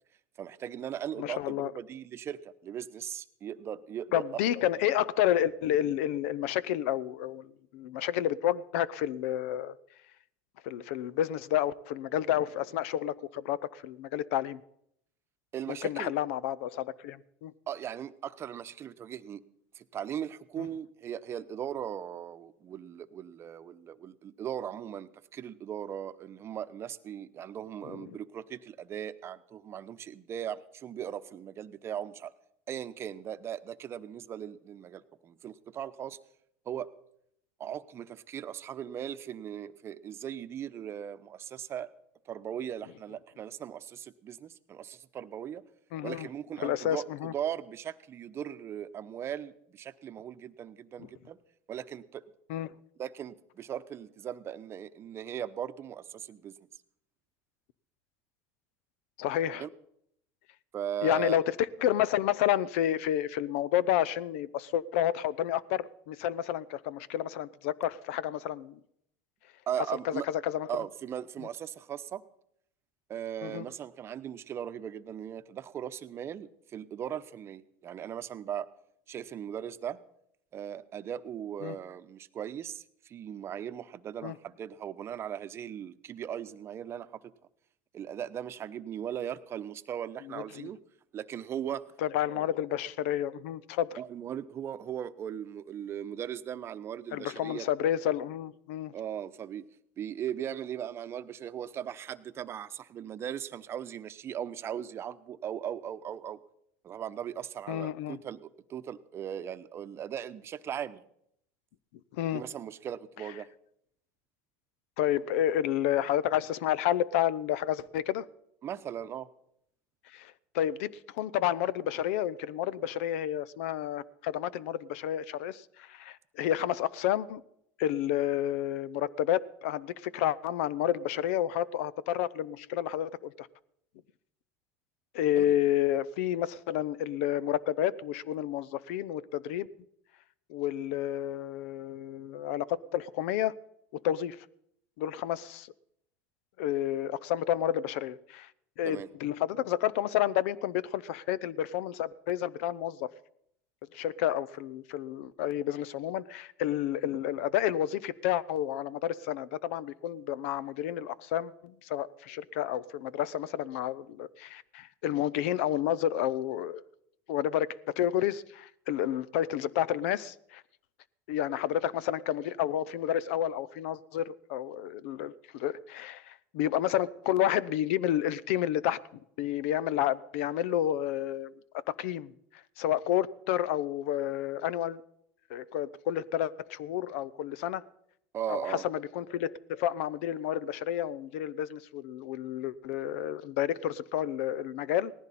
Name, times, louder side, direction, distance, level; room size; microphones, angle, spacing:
voice 1, 0.4-4.3 15.5-16.1 17.7-19.4 19.7-32.3 32.7-36.2 36.7-36.9 37.6-41.9 42.3-45.6 46.0-51.4 51.7-52.3 53.0-56.5 59.5-59.7 60.7-61.4 69.7-70.3 70.7-72.2 73.1-78.7 79.1-80.0 80.5-87.2 87.9-90.8 91.1-91.8 92.3-92.4 94.0-97.7 98.9-99.6 100.0-106.4 106.8-111.0 112.3-113.5 118.6-119.3 135.3-135.5 148.8-149.1 188.3-188.8, right 9 dB, 40° right, 0.8 m, -38 dB
voice 2, 1.2-1.7 4.1-9.7 10.6-14.6 15.7-17.5 20.6-20.7 27.9-28.0 45.9-46.3 46.6-47.3 52.5-52.7 59.2-59.7 61.0-61.5 61.8-68.8 70.0-70.7 73.4-73.6 81.6-81.8 84.2-84.3 90.2-90.7 92.0-94.0 97.1-98.9 107.7-108.2 112.1-112.4 115.0-118.3 120.1-127.4 127.8-133.5 135.1-139.7 140.5-143.6 143.9-144.4 145.0-145.7 146.6-148.5 148.8-153.1 153.9-166.8 167.3-170.6 171.3-179.0 179.4-181.5 181.9-182.3 182.8-185.0 185.5-187.8 188.5-195.1, left 11 dB, 75° left, 0.6 m, -30 dB
18.5 x 15.0 x 4.2 m
supercardioid pair, 105°, 7 cm